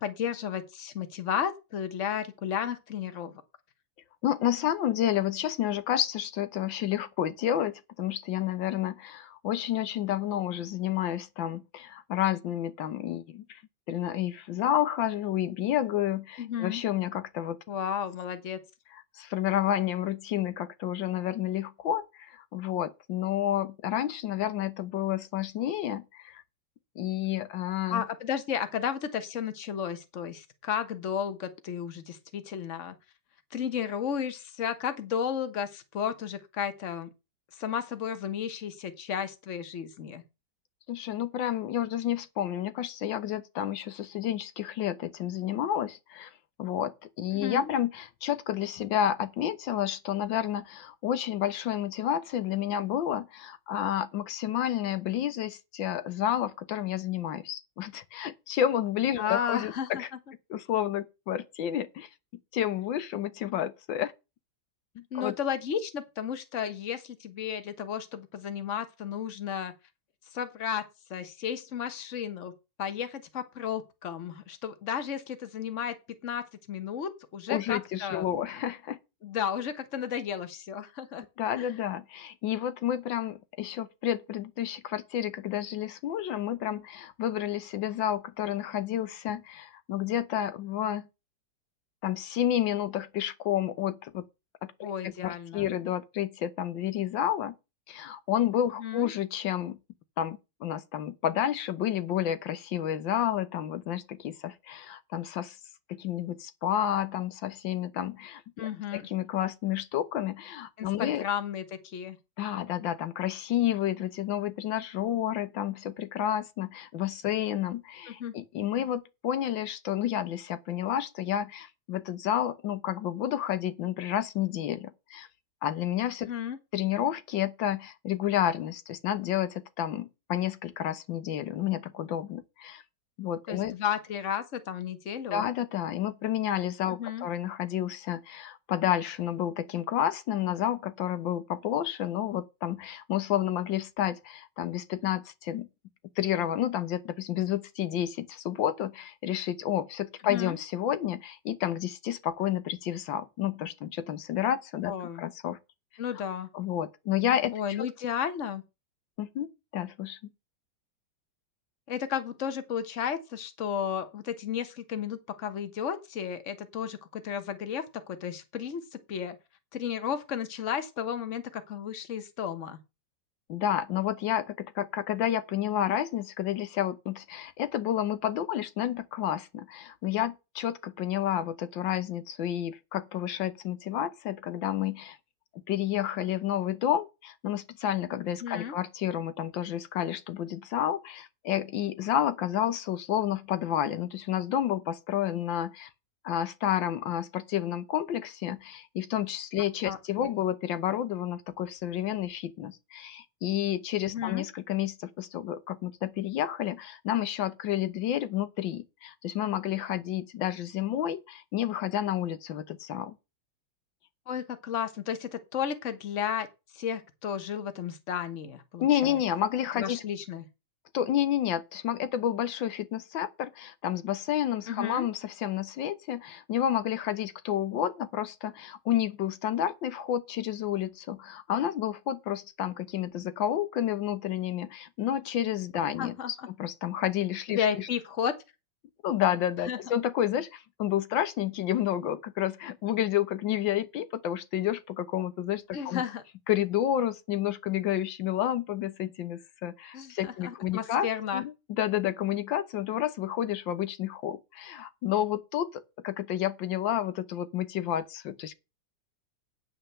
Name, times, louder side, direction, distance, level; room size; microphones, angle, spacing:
voice 1, 0.0-3.3 16.4-16.8 17.7-18.6 27.9-32.9 33.5-37.1 37.6-40.2 47.3-47.7 59.2-60.0 65.1-69.7 70.3-72.5 72.8-76.0 76.2-78.4 79.2-81.2 81.6-81.7 94.8-95.7 98.8-99.1 108.6-109.1 110.8-112.2 118.1-118.3 126.2-126.6 133.5-135.5 137.0-137.3 150.3-150.6 154.9-155.2 156.0-156.5 157.5-158.6 161.9-169.4 169.7-172.8 188.4-188.8 199.8-200.0 200.2-200.3 204.1-204.4 214.3-216.5 216.7-219.2 219.7-220.4 224.7-225.1 236.0-236.3 237.5-238.3 239.6-240.0 245.7-246.2 249.9-251.4, left 8 dB, 45° left, 1.4 m, -33 dB
voice 2, 4.2-13.6 13.9-17.6 18.9-26.4 27.0-28.0 40.9-46.3 46.6-60.1 60.5-62.1 62.5-64.1 65.0-65.4 77.5-79.0 81.4-91.1 92.0-94.2 94.6-97.5 97.9-99.8 100.2-105.6 105.9-111.3 112.4-125.3 125.6-126.3 126.7-132.8 133.2-133.7 135.3-145.7 146.2-155.6 156.5-157.5 159.2-160.2 173.5-185.2 185.5-195.9 196.2-213.2 218.8-220.0 220.9-237.9 239.0-246.0 246.5-258.5, left 11 dB, 85° left, 1.6 m, -30 dB
9.1 x 5.6 x 6.7 m
omnidirectional pair, 2.0 m